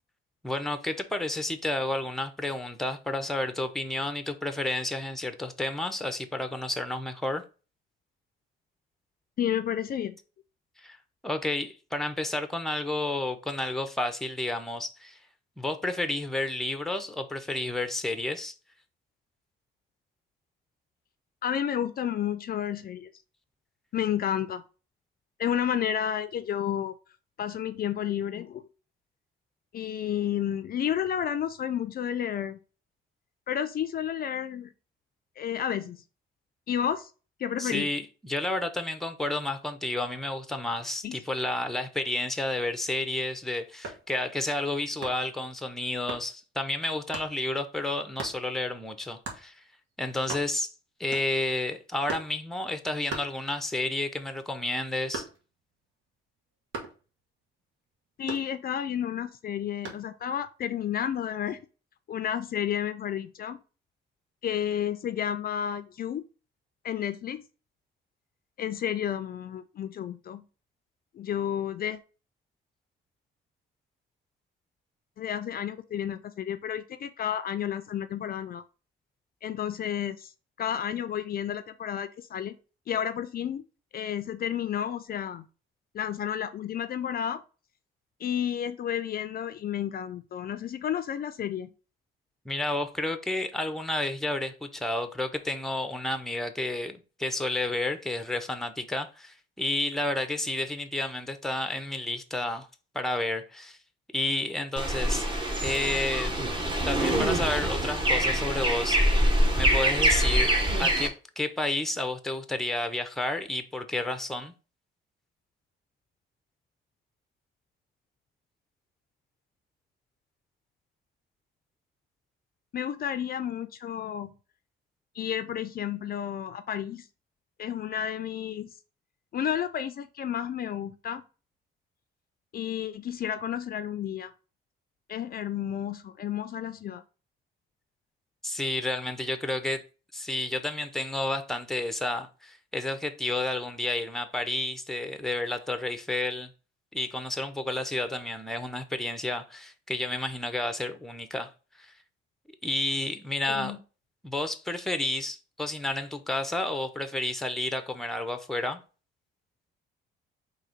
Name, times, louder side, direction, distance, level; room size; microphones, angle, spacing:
voice 1, 0.4-7.4 10.8-11.0 11.2-15.2 15.6-18.5 37.6-49.6 50.0-50.7 51.0-55.3 92.4-102.7 102.9-103.8 104.1-105.3 105.6-106.3 106.9-109.3 109.5-110.5 110.8-114.5 138.4-139.8 140.1-146.5 146.9-151.5 151.8-151.9 152.6-153.7 154.2-158.8, left 2 dB, ahead, 0.6 m, -31 dB
voice 2, 9.4-10.2 21.4-23.1 23.9-24.6 25.4-26.9 27.4-28.7 29.7-32.6 33.5-34.7 35.4-36.0 36.7-37.1 37.4-37.9 41.0-41.2 58.2-61.6 62.1-63.6 64.4-66.3 66.8-67.4 68.6-70.4 71.1-72.0 75.2-78.6 79.4-80.3 80.6-82.6 82.9-83.6 83.9-85.5 85.9-87.4 88.2-91.7 122.7-124.3 125.2-127.1 127.6-128.8 129.3-131.2 132.5-134.3 135.1-137.0 153.5-153.8, left 9 dB, 50° left, 0.4 m, -31 dB
sound 1, 43.7-44.1 45.0-45.4 46.1-46.3 47.1-47.4 48.2-48.4 49.2-49.5 49.9-50.0 50.2-50.7 51.1-51.5 52.1-52.4 53.1-53.8 54.2-55.6 56.7-57.1 58.3-58.9 59.9-60.1, right 3 dB, 70° right, 1.2 m, -39 dB
sound 2, 104.8-111.1, right 1 dB, 25° right, 1.0 m, -24 dB
3.9 x 2.7 x 4.4 m
cardioid pair, 90°, 20 cm